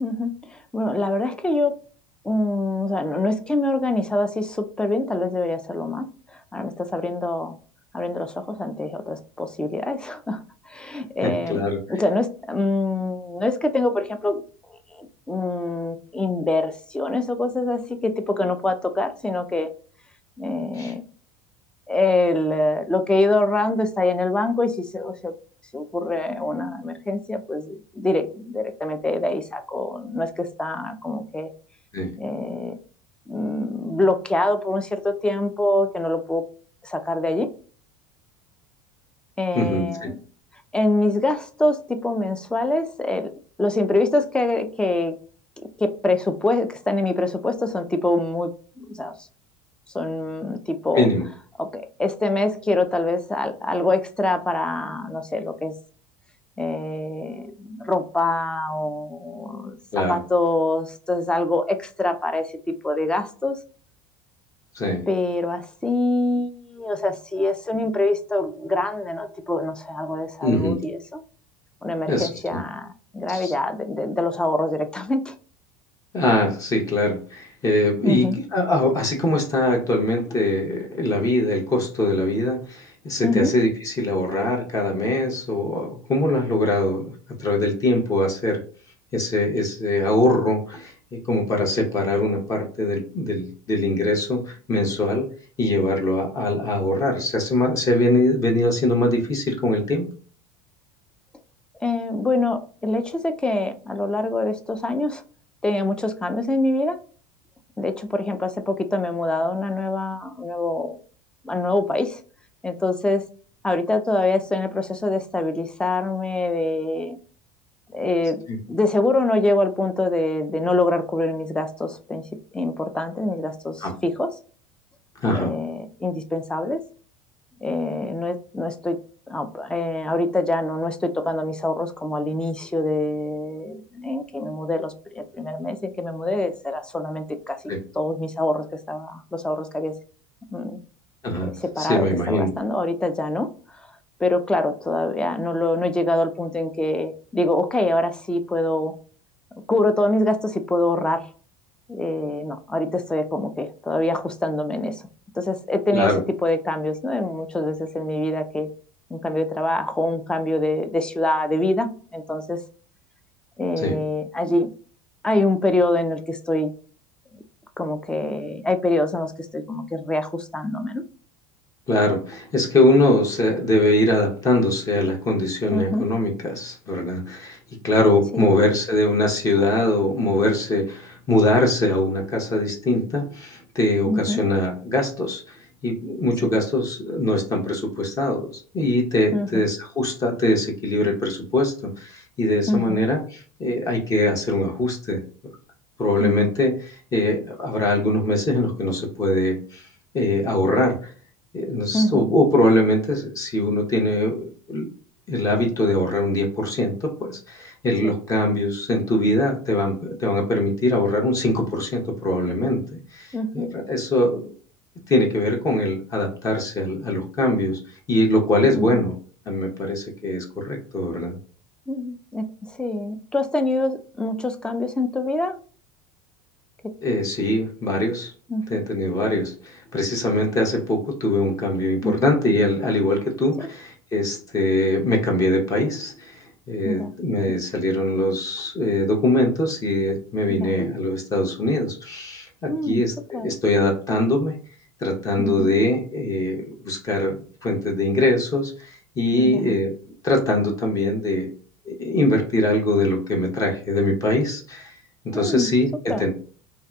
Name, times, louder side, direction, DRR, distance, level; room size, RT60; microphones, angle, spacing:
voice 1, 0.0-1.8 2.2-6.1 6.5-7.6 7.9-10.4 10.7-14.4 14.9-19.7 20.4-21.0 21.9-25.3 25.7-31.5 32.2-32.8 33.3-36.4 36.8-37.5 39.4-40.2 40.7-43.3 43.6-45.2 45.8-48.5 48.8-49.1 49.9-51.1 51.6-55.7 56.6-63.6 65.1-71.2 71.8-75.3 78.0-78.4 83.2-83.5 101.8-105.2 105.6-107.0 107.8-111.0 111.4-112.2 112.6-113.2 113.6-117.2 117.9-118.4 118.7-122.2 122.5-124.3 125.3-126.8 127.6-129.0 129.3-137.6 138.0-139.9 140.5-140.8 141.4-143.5 144.2-148.9 149.7-151.2 151.9-155.0 155.3-156.1 156.4-158.7 159.1-162.6 163.6-164.7 165.2-166.7 167.3-167.4 167.8-171.0 175.7-176.1 178.3-178.6 184.1-184.4 189.3-189.6 192.7-193.0 196.2-196.5 201.9-202.3 208.0-208.1 213.3-213.7 218.7-219.0 221.9-225.6 226.8-226.9 228.5-228.8 232.0-232.3 236.8-237.5 240.5-240.8 242.7-243.0 243.3-243.5 245.4-245.7 249.3-249.8 255.3-255.7 256.1-256.3, left 2 dB, 10° left, 9 dB, 0.3 m, -25 dB
voice 2, 11.2-11.8 20.7-20.9 31.9-32.1 39.5-40.1 50.9-51.2 59.9-60.2 64.7-65.0 70.4-70.8 72.1-72.6 73.3-73.5 76.1-87.1 87.4-88.6 89.1-95.3 95.6-100.1 118.5-118.6 123.8-123.9 125.2-125.5 137.7-137.8 141.2-141.5 141.8-142.5 155.9-156.2 163.8-164.0 171.9-177.6 177.8-195.2 196.0-199.9 200.1-201.0 201.5-204.9 205.3-212.8 213.1-214.5 215.1-217.8 218.1-219.1 219.5-221.3 227.0-228.3 228.7-243.1 243.4-244.5 245.0-249.9 250.2-251.5 251.9-254.9 255.2-256.3, left 1 dB, 30° left, 1 dB, 0.8 m, -22 dB
2.6 x 2.4 x 2.2 m, 0.41 s
supercardioid pair, 100°, 11 cm